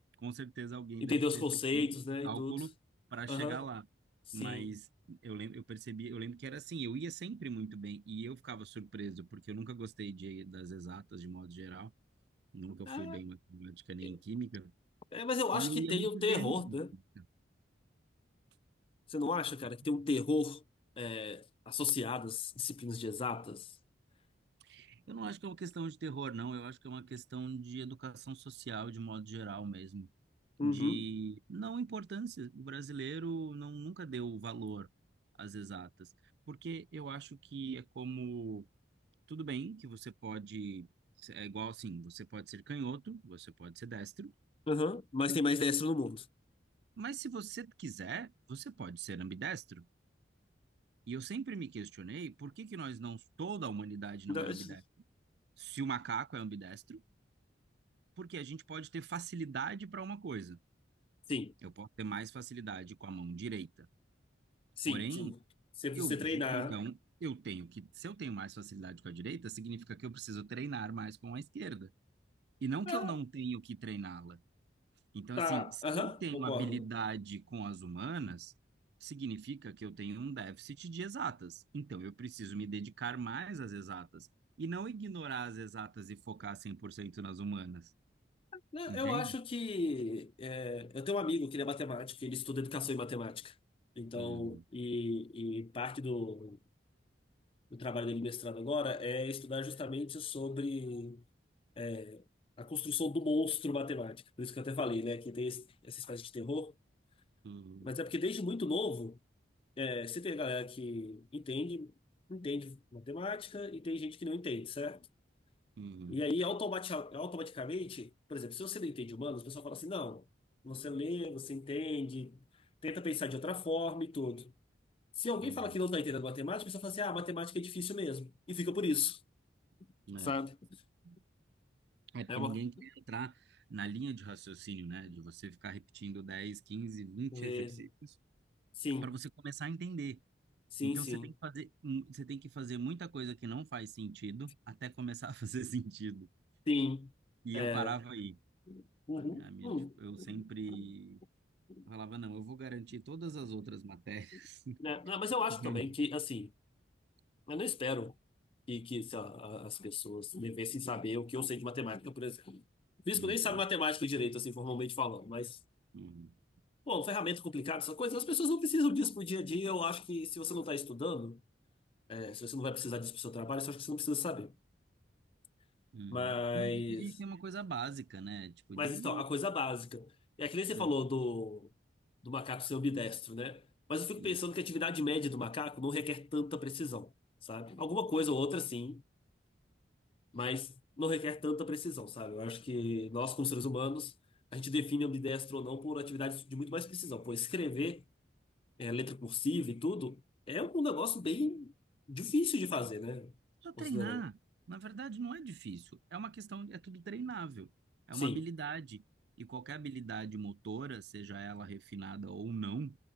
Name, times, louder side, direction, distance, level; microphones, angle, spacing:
voice 1, 0.2-1.4 1.7-1.9 2.2-2.7 3.1-3.9 4.3-11.9 12.5-14.7 15.5-16.8 17.2-17.3 24.7-30.1 30.6-34.9 35.4-36.1 36.5-38.7 39.3-40.9 41.2-44.3 47.0-49.9 51.1-54.8 55.6-57.0 58.2-60.6 61.6-63.9 64.9-65.3 65.9-71.9 72.6-74.4 75.1-78.5 79.0-84.3 84.6-87.9 88.9-89.3 94.2-94.6 107.4-107.9 115.8-116.3 125.4-125.8 130.1-130.4 131.0-131.2 132.1-137.9 139.0-140.2 140.8-146.3 147.4-148.4 149.3-151.2 151.9-154.8 155.5-155.9 163.1-163.6 165.9-166.3 175.9-179.2 180.7-180.9 184.2-184.4 203.6-204.4 204.7-207.7 208.1-209.0 209.4-213.0, right 5 dB, 60° right, 0.4 m, -42 dB
voice 2, 1.0-2.6 3.3-3.7 4.3-4.7 12.9-13.2 14.0-14.2 15.1-16.9 19.1-20.6 21.0-23.7 30.6-31.0 44.7-46.3 54.3-54.8 61.3-61.5 64.8-65.4 65.8-66.7 72.9-73.1 75.4-76.8 88.5-93.5 94.0-96.6 97.7-101.2 101.8-102.2 102.6-106.7 107.8-109.2 109.8-111.9 112.3-115.0 116.1-120.2 120.6-122.4 122.8-124.5 125.2-129.2 130.2-130.6 132.3-132.6 137.3-137.8 138.8-139.1 140.7-141.3 146.7-147.1 147.5-147.9 148.7-150.4 150.7-150.9 151.7-151.8 154.8-156.5 157.5-158.1 158.7-162.6 163.1-165.6 166.9-171.4 172.1-174.5 176.1-177.1 178.8-180.1 180.4-181.7 182.2-183.6 183.9-187.1 187.4-189.0 190.3-194.1 194.5-198.0 198.8-200.2 200.5-201.7 202.1-203.3 203.8-204.2 208.1-208.4, left 3 dB, 30° left, 0.4 m, -36 dB
head